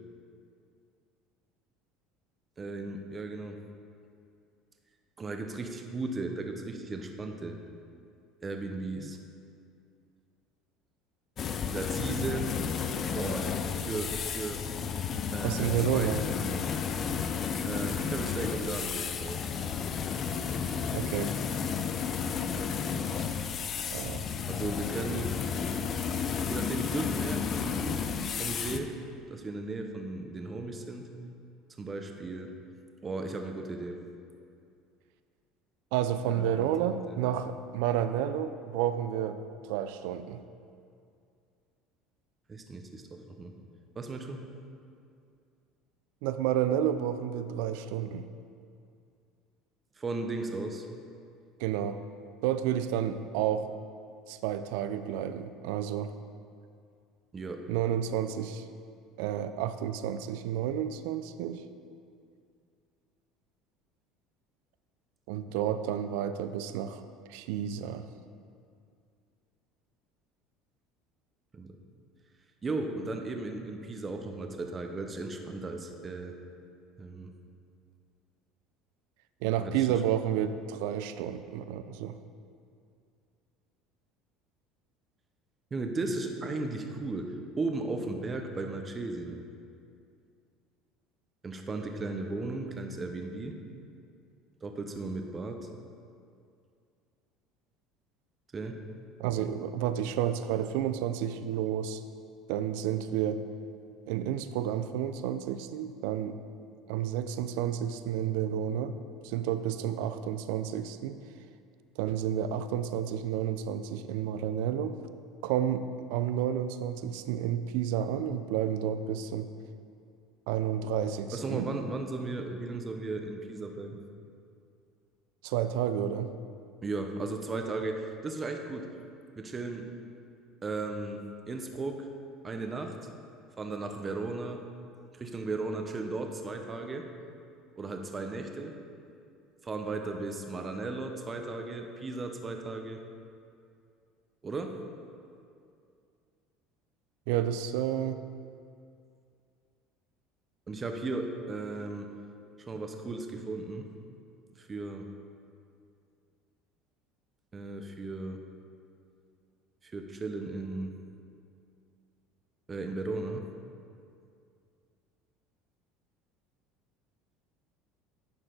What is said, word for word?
Ähm, ja, genau. Guck mal, da gibt's richtig gute, da gibt's richtig entspannte Airbnbs. Präzise. Boah, für, für, äh, Was ist denn da los? Äh, ich kann es gleich noch sagen. Okay. Also, wir können, je nachdem ich dürfen vom See, dass wir in der Nähe von den Homies sind. Zum Beispiel, oh, ich habe eine gute Idee. Also von Verona nach Maranello brauchen wir zwei Stunden. Heißt denn jetzt, wie es drauf nochmal? Was meinst du? Nach Maranello brauchen wir drei Stunden. Von Dings aus? Genau. Dort würde ich dann auch zwei Tage bleiben. Also ja. neunundzwanzig, äh, achtundzwanzig, neunundzwanzig. Und dort dann weiter bis nach Pisa. Jo, und dann eben in, in Pisa auch nochmal zwei Tage, weil es entspannter als. Äh, ähm, ja, nach Pisa brauchen wir drei Stunden. Also. Junge, das ist eigentlich cool. Oben auf dem Berg bei Marchesi. Entspannte kleine Wohnung, kleines Airbnb. Doppelzimmer mit Bad. Okay. Also, warte, ich schaue jetzt gerade fünfundzwanzig los. Dann sind wir in Innsbruck am fünfundzwanzigsten Dann am sechsundzwanzigsten in Verona. Sind dort bis zum achtundzwanzigsten Dann sind wir achtundzwanzig, neunundzwanzig in Maranello. Kommen am neunundzwanzigsten in Pisa an und bleiben dort bis zum einunddreißigsten Also nochmal, wann, wann sollen wir, wie lange sollen wir in Pisa bleiben? Zwei Tage, oder? Ja, also zwei Tage. Das ist eigentlich gut. Wir chillen ähm, Innsbruck eine Nacht, fahren dann nach Verona, Richtung Verona, chillen dort zwei Tage oder halt zwei Nächte, fahren weiter bis Maranello zwei Tage, Pisa zwei Tage, oder? Ja, das. Äh... Und ich habe hier ähm, schon was Cooles gefunden für. Für, für Chillen in, äh, in Verona.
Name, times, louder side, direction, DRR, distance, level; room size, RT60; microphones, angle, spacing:
voice 1, 2.6-3.6 5.2-7.6 8.4-9.2 11.6-12.5 13.1-14.6 15.3-16.2 17.6-19.4 24.5-25.3 26.5-28.0 28.4-29.0 29.3-31.1 31.8-32.6 33.0-34.0 36.3-36.7 42.5-43.5 43.9-44.4 50.0-50.8 57.3-57.7 71.5-71.8 72.6-76.4 77.0-77.4 79.6-79.9 85.7-89.4 91.4-93.6 94.6-95.7 98.5-98.8 121.3-124.0 126.8-128.9 129.4-129.9 130.6-132.1 132.4-133.0 133.6-134.6 135.1-137.1 137.8-138.8 139.6-143.0 144.4-144.8 150.7-152.1 152.6-153.9 154.6-155.1 157.5-158.4 159.8-161.0 162.7-163.4, right 3 dB, 25° right, 4 dB, 0.8 m, -36 dB
sound 1, 11.4-28.8, left 6 dB, 45° left, 0.5 m, -32 dB
voice 2, 15.4-16.2 20.9-21.3 23.9-24.5 35.9-39.4 39.6-40.4 46.2-48.3 51.6-52.0 52.4-53.7 54.3-56.1 57.7-58.6 59.2-61.6 65.3-67.0 67.3-68.1 79.4-82.2 99.2-102.0 102.5-103.4 104.1-106.4 106.9-108.9 109.2-111.2 112.0-115.0 115.4-119.5 120.5-121.7 125.4-126.3 147.3-148.2, right 10 dB, 80° right, 11 dB, 0.4 m, -30 dB
11.0 x 4.5 x 3.9 m, 2.4 s
supercardioid pair, 100°, 0 cm